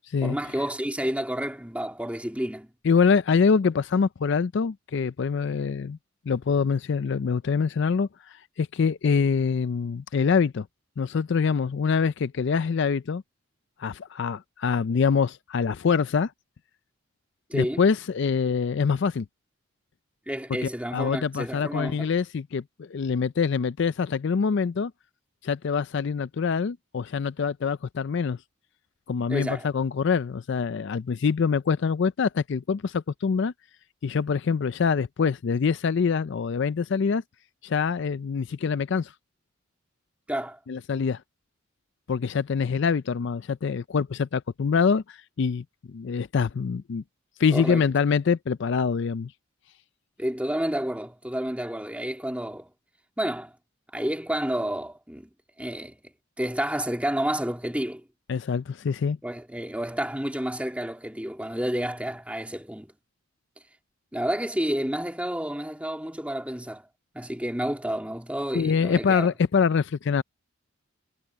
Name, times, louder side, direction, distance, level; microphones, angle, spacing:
voice 1, 0.2-2.7 17.5-17.9 20.3-22.1 29.3-29.7 40.3-40.6 47.5-47.8 50.2-52.7 53.2-53.5 53.9-55.3 55.6-56.0 56.4-58.0 59.2-62.9 64.1-66.9 67.1-69.3, right 1 dB, 5° right, 2.5 m, -30 dB
voice 2, 2.8-6.0 6.3-10.7 11.0-13.2 13.8-16.3 17.5-19.3 20.6-24.9 25.4-28.4 29.1-33.5 34.0-37.2 37.6-39.1 40.7-41.2 42.1-47.0 47.4-49.3 58.3-59.2 68.5-70.2, left 5 dB, 55° left, 0.4 m, -25 dB
head